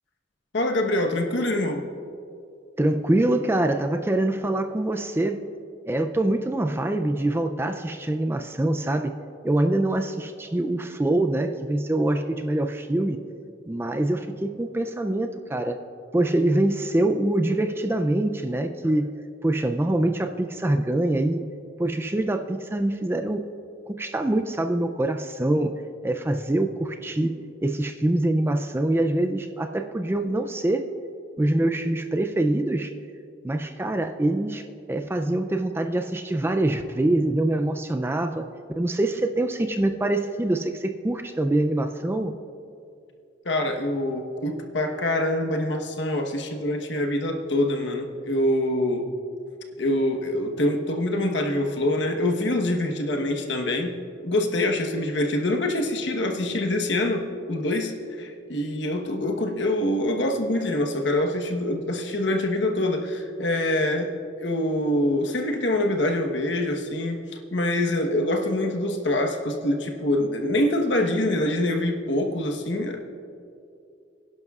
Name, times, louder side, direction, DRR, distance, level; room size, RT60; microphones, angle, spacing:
voice 1, 0.5-1.8 43.4-49.1 49.8-54.0 54.2-57.9 58.2-64.1 64.4-67.2 67.5-73.0, left 1 dB, 70° left, 3 dB, 1.1 m, -25 dB
voice 2, 2.8-5.5 5.9-9.1 9.4-13.2 13.7-15.8 16.1-19.2 19.4-21.4 21.8-23.5 24.0-25.8 26.0-30.8 31.4-32.9 33.4-34.6 34.9-38.4 38.8-42.3, right 1 dB, 10° right, 6 dB, 0.4 m, -24 dB
24.5 x 11.0 x 2.4 m, 2.5 s
head